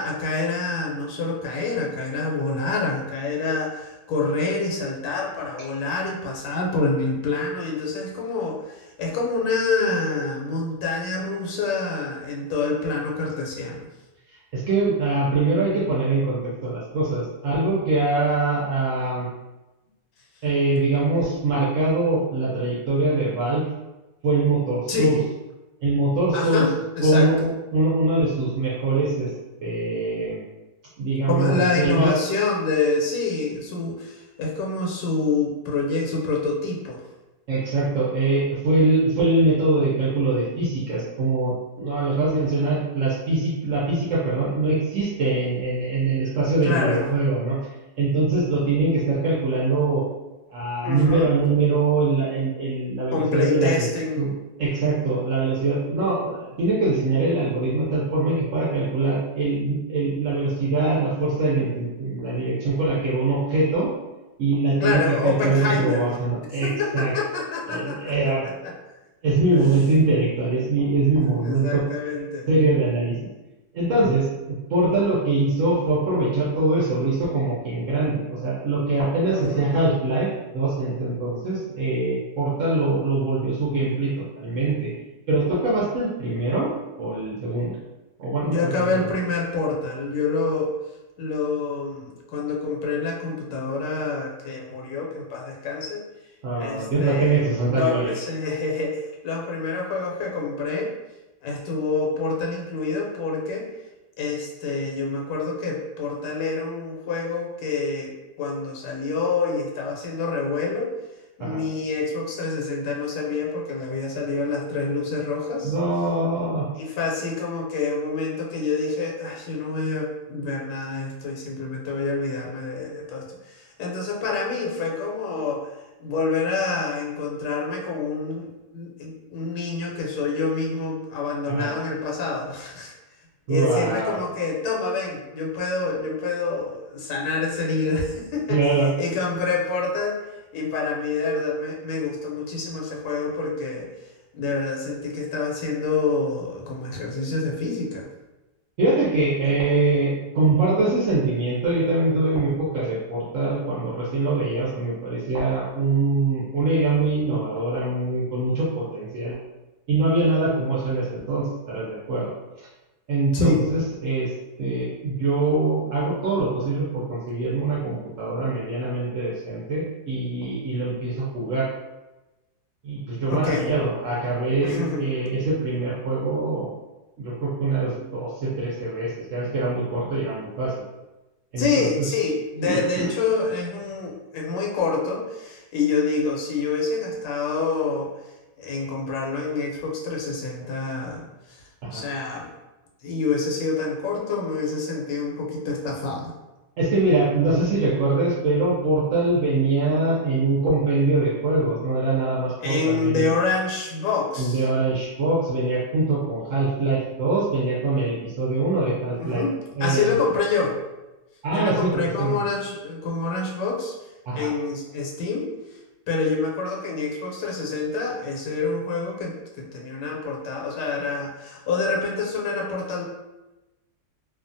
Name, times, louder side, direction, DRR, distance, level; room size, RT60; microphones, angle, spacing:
voice 1, 0.0-13.8 24.9-25.2 26.3-27.5 31.2-37.0 46.6-47.0 50.8-51.3 53.1-54.2 64.8-66.1 66.5-68.1 69.5-69.7 71.2-72.5 79.3-79.7 88.4-90.7 91.2-96.0 96.6-97.4 97.7-100.9 101.4-103.7 104.2-108.1 108.4-111.0 111.4-115.7 116.7-125.7 126.0-132.9 133.5-138.6 139.0-140.2 140.5-143.9 144.3-148.1 163.3-163.6 173.3-173.7 174.6-175.0 181.6-188.1 188.6-191.6 191.9-192.5 193.0-196.3 202.6-204.6 209.1-209.5 209.8-210.8 211.5-213.9 214.3-215.5 216.1-223.1, left 4 dB, 85° left, -1 dB, 1.2 m, -27 dB
voice 2, 14.5-19.3 20.4-23.7 24.2-25.2 25.8-26.7 27.0-29.3 29.6-30.4 31.0-32.1 37.5-47.6 48.0-50.0 50.5-53.7 54.2-54.3 54.6-63.9 64.4-67.1 67.7-68.5 69.2-72.2 72.5-73.3 73.7-84.9 85.3-86.7 87.0-87.8 88.2-89.1 96.4-98.1 111.4-111.6 115.6-116.7 131.5-131.7 133.5-134.2 138.5-138.9 148.8-159.4 159.9-162.3 163.1-164.3 164.6-171.7 172.8-176.7 177.2-180.7 181.5-182.0 182.6-183.1 191.8-192.0 196.8-203.3 204.4-209.5 209.8-210.2 211.4-212.4 214.3-214.5, right 3 dB, 65° right, -6 dB, 0.8 m, -23 dB
2.7 x 2.3 x 2.5 m, 1.0 s
omnidirectional pair, 1.8 m